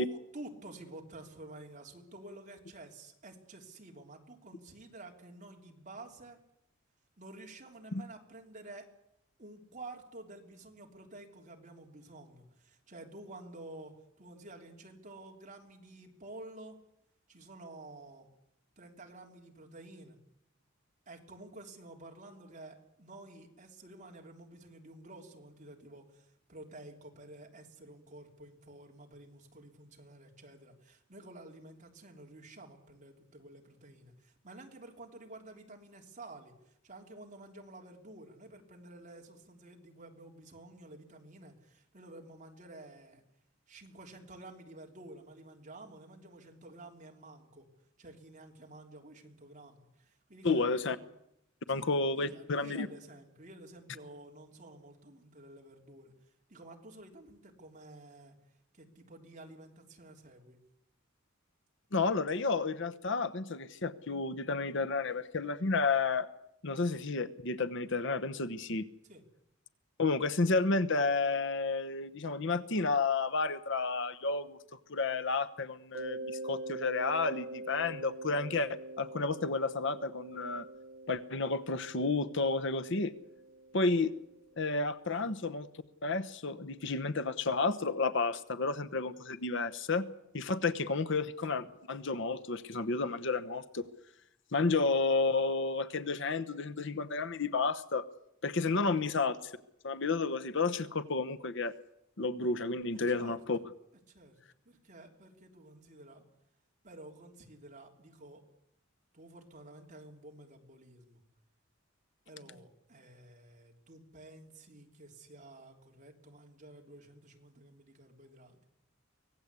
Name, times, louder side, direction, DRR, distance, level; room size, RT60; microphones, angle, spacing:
voice 1, 0.0-6.4 7.2-8.9 9.4-16.8 17.3-18.3 18.8-20.2 21.1-43.2 43.7-47.7 48.0-51.1 51.7-51.9 52.1-56.1 56.5-58.3 58.7-60.6 69.1-69.2 85.1-85.3 90.6-91.1 98.9-99.1 102.9-103.4 104.1-104.4 104.6-106.2 106.8-108.4 109.1-111.2 112.2-118.6, right 2 dB, 40° right, 2 dB, 3.3 m, -51 dB
voice 2, 50.4-51.0 51.7-52.9 61.9-66.3 66.6-68.9 70.0-74.6 74.9-80.7 81.1-83.1 83.7-84.1 84.6-85.7 86.0-90.1 90.3-93.9 94.5-98.1 98.4-99.5 99.8-101.7 102.2-103.6, left 3 dB, 65° left, 11 dB, 1.1 m, -31 dB
Mallet percussion, 75.9-84.5, right 2 dB, 80° right, 0.8 m, -44 dB
24.5 x 18.0 x 8.3 m, 0.80 s
head